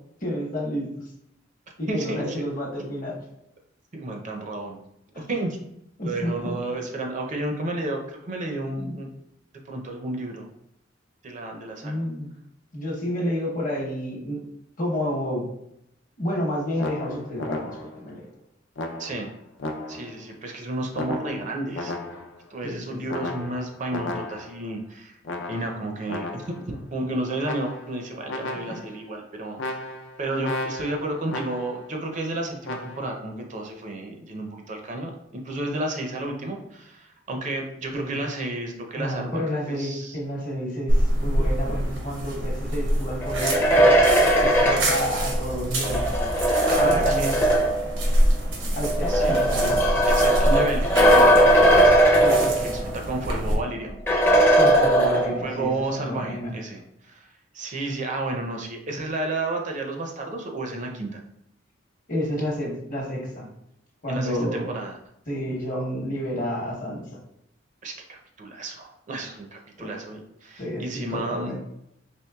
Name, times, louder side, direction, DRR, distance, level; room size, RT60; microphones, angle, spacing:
voice 1, 0.2-0.9 1.8-3.2 5.1-5.4 6.0-6.6 8.8-8.9 11.8-12.3 12.7-14.5 14.8-15.5 16.2-18.3 22.6-23.0 37.9-38.2 39.0-44.0 44.4-46.0 46.8-47.4 48.7-49.9 52.2-52.8 54.5-56.6 62.1-63.5 64.0-64.7 65.3-67.1 69.8-69.9 70.6-71.6, equal, 45° left, -2 dB, 0.9 m, -30 dB
voice 2, 1.9-2.4 3.9-4.8 5.2-5.6 6.0-9.1 9.7-10.5 11.2-12.1 19.0-19.3 19.9-21.9 22.5-25.1 25.5-29.9 30.2-39.4 39.7-40.2 46.7-47.3 49.1-49.7 50.1-51.7 52.6-54.0 55.4-57.3 57.5-61.2 64.1-65.0 67.8-71.5, right 2 dB, 40° right, 2 dB, 0.5 m, -32 dB
sound 1, 16.8-18.1 18.8-20.2 20.9-22.4 23.1-24.7 25.2-26.7 27.4-28.0 28.3-29.0 29.6-31.9 32.6-33.0, left 2 dB, 75° left, 0.4 m, -34 dB
sound 2, 40.9-53.5, equal, 80° right, 0.9 m, -26 dB
sound 3, 43.2-47.9 48.8-53.0 53.3-53.4 54.1-55.6, right 1 dB, 15° left, 0.5 m, -19 dB
4.3 x 3.1 x 2.2 m, 0.78 s
head